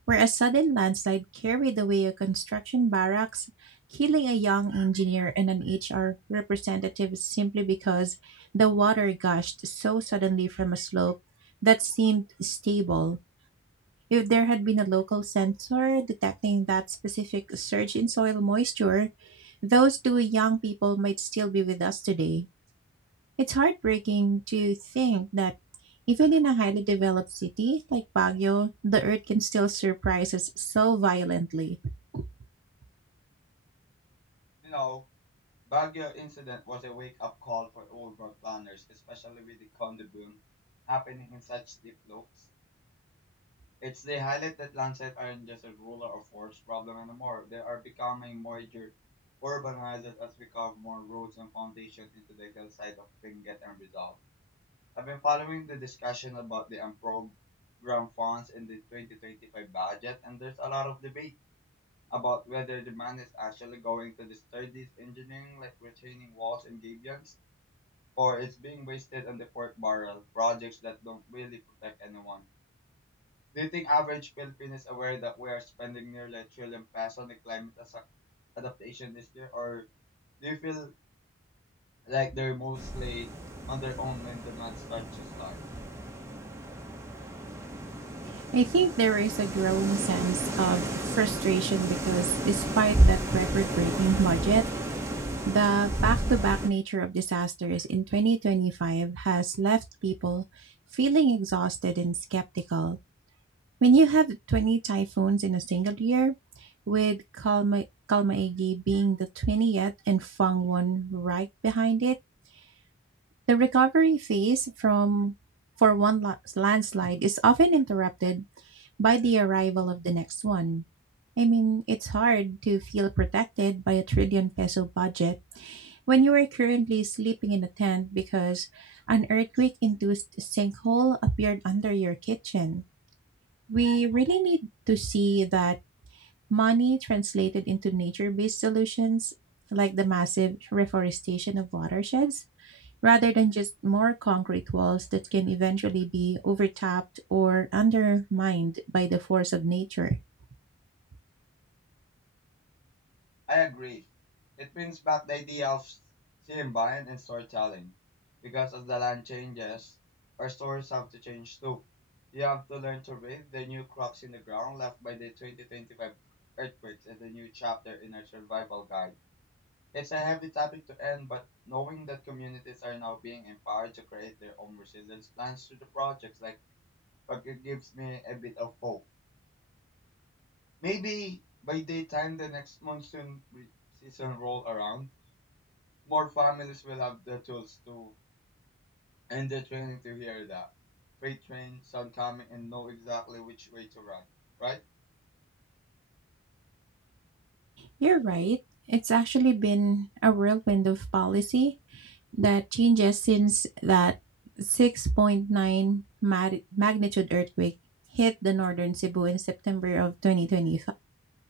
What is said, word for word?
where a sudden landslide carried away a construction barracks, killing a young engineer and an H R representative simply because the water gushed so suddenly from a slope that seemed stable. If there had been a local sensor detecting that specific surge in soil moisture, those two young people might still be with us today. It's heartbreaking to think that even in a highly developed city like Baguio, the earth can still surprise us so violently. You know, Baguio incident was a wake-up call for urban planners, especially with the condo boom happening in such steep slopes. It's they highlight that landslides aren't just a ruler or force problem anymore. They are becoming more ur- urbanized as we carve more roads and foundations into the hillside of Benguet and Rizal. I've been following the discussion about the improved ground funds in the twenty twenty-five budget, and there's a lot of debate about whether the money is actually going to the sturdy engineering like retaining walls and gabions, or it's being wasted on the pork barrel projects that don't really protect anyone. Do you think average Filipino is aware that we are spending nearly a trillion pesos on the climate as adaptation this year, or do you feel like they're mostly on their own when demand starts to start? I think there is a growing sense of frustration because despite that record breaking budget, the back to back nature of disasters in twenty twenty-five has left people feeling exhausted and skeptical. When you have twenty typhoons in a single year, with Kalma, Kalmaegi being the twentieth and Fangwon right behind it, the recovery phase from for one la- landslide is often interrupted by the arrival of the next one. I mean, it's hard to feel protected by a trillion peso budget when you are currently sleeping in a tent because an earthquake induced sinkhole appeared under your kitchen. We really need to see that money translated into nature based solutions like the massive reforestation of watersheds rather than just more concrete walls that can eventually be overtapped or undermined by the force of nature. I agree. It brings back the idea of seeing buying and storytelling. Because as the land changes, our stories have to change too. You have to learn to read the new cracks in the ground left by the twenty twenty-five earthquakes and the new chapter in our survival guide. It's a heavy topic to end, but knowing that communities are now being empowered to create their own resilience plans through the projects like but it gives me a bit of hope. Maybe by the time the next monsoon re- season roll around, more families will have the tools to and the training to hear that. Freight train, sun coming, and know exactly which way to run. Right? You're right. It's actually been a whirlwind of policy that changes since that six point nine mag- magnitude earthquake hit the northern Cebu in September of twenty twenty-five.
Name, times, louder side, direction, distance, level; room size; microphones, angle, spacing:
voice 1, 0.1-11.1 11.6-13.2 14.1-22.5 23.4-25.5 26.1-31.8 32.1-32.2 88.3-94.6 95.5-103.0 103.8-107.8 108.1-112.1 113.5-115.3 115.8-118.4 118.7-120.8 121.4-132.8 133.7-134.6 134.9-135.8 136.5-139.3 139.7-147.0 147.3-150.2 198.0-198.6 198.9-204.1 204.6-207.7 208.1-210.9, right 5 dB, 90° right, 0.5 m, -25 dB
voice 2, 34.6-35.0 35.7-38.8 39.1-40.4 40.9-42.2 43.8-48.9 49.4-50.3 50.5-52.9 53.2-54.1 55.0-57.3 57.8-61.3 62.1-67.2 68.2-72.4 73.5-77.8 78.6-79.8 80.4-80.9 82.1-83.3 83.7-85.6 153.5-154.0 154.6-156.0 156.5-157.9 158.4-159.9 160.4-161.8 162.3-166.1 166.6-169.1 169.9-171.4 171.7-176.5 177.3-179.0 180.8-181.4 181.6-183.7 184.0-185.1 186.1-188.1 189.3-190.7 191.2-194.2 194.6-194.8, left 2 dB, 30° left, 1.9 m, -35 dB
sound 1, 82.7-96.7, right 1 dB, 15° right, 0.7 m, -31 dB
5.3 x 2.7 x 2.8 m
head